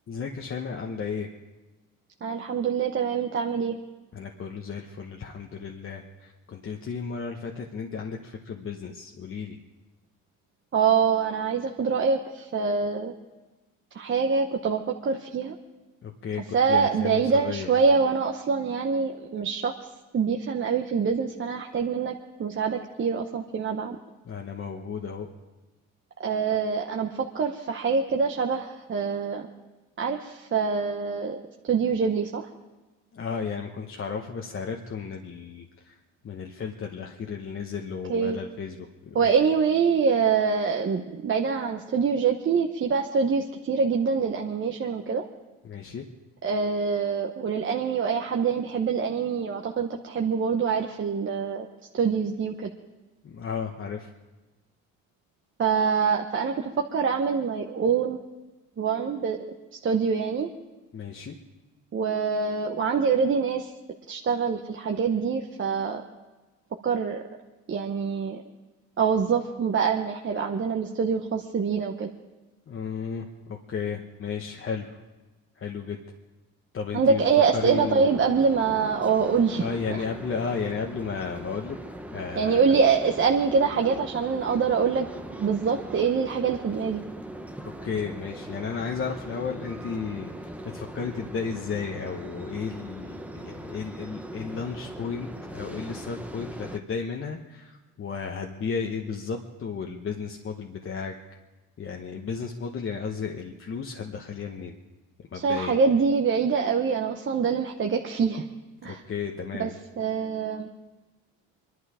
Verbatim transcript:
ازيك يا شيماء عاملة ايه؟ أنا الحمد لله تمام. انت عامل ايه؟ أنا كله زي الفل الحمد لله. كنت قلتيلي المرة اللي فاتت إن أنت عندك فكرة بيزنس، قوليلي. اه انا عايزه اخد رايك في في حاجه كنت بفكر فيها. اوكي، كنت حاساها عايزاني بعيده أوصل رأيك. شويه، وانا اصلا يعني مش شخص بيفهم قوي في البيزنس، فانا هحتاج منك مساعده كتير اصلا فيما بعد. أنا موجود أهو. أه انا بفكر في حاجه كده شبه، أه عارف أه استوديو جيبلي صح؟ اه يعني ما كنتش أعرفه بس عرفته من ال... من الفلتر الأخير اللي نزل وملى اوكي. الفيسبوك هو وكده. anyway، أه بعيدا عن استوديو جيبلي، في بقى استوديوز كتيره جدا للانيميشن وكده. ماشي. آه وللانمي، واي حد يعني بيحب الانمي واعتقد انت بتحبه برضو، عارف الاستوديوز دي وكده. اه عارف. ف... فانا كنت بفكر اعمل my own one استوديو يعني. ماشي. و... وعندي already ناس بتشتغل في الحاجات دي، ففكر يعني اوظفهم بقى ان احنا يبقى عندنا الاستوديو الخاص بينا وكده. مم. اوكي ماشي، حلو. حلو جدا. طب أنت عندك اي بتفكري. اسئلة طيب قبل ما اقول؟ اه يعني قبل اه يعني قبل ما ما أقولك. يعني قُل آه. لي، اسألني كده حاجات عشان أقدر أقول لك بالضبط إيه الحاجة اللي في دماغي. اوكي ماشي، يعني انا عايز اعرف الاول انت بتفكري تبداي ازاي، او ايه ال ايه ال ايه اللانش بوينت، او ايه الستارت بوينت اللي هتبداي منها، وهتبيعي ايه بالظبط، والبيزنس موديل بتاعك. يعني البيزنس موديل، يعني قصدي الفلوس هتدخليها منين بس أنا مبدئيا. الحاجات دي بعيدة أوي، أنا أصلًا ده اللي محتاجاك فيه. اوكي تمام. بس آه،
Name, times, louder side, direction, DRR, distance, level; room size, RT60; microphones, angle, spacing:
voice 1, 0.1-1.3 4.1-9.6 16.0-17.7 24.2-25.3 33.1-36.0 36.2-39.3 45.6-46.0 53.2-54.1 60.9-61.4 72.7-75.0 75.6-76.0 76.7-77.2 77.5-78.1 79.6-81.8 82.1-82.6 87.8-101.1 101.8-104.7 105.3-105.8 108.8-109.8, left 6 dB, 40° left, 2 dB, 1.1 m, -34 dB
voice 2, 2.2-3.7 10.7-13.1 13.9-15.6 16.5-19.7 20.1-22.1 22.4-24.0 26.2-29.5 30.0-31.4 31.6-32.5 38.1-38.4 39.1-45.2 46.4-51.7 51.9-52.7 55.6-58.2 58.8-59.4 59.7-60.5 61.9-63.7 64.1-66.0 66.8-67.3 67.7-68.4 69.0-72.1 76.9-79.6 79.9-80.0 82.4-85.1 85.4-87.0 105.3-108.4 108.8-109.0 109.6-109.7 110.0-110.7, right 5 dB, 35° right, 2 dB, 1.0 m, -25 dB
sound 1, 77.6-96.8, right 1 dB, 5° right, 0.9 m, -40 dB
23.5 x 11.5 x 5.0 m, 1.2 s
cardioid pair, 100°, 33 cm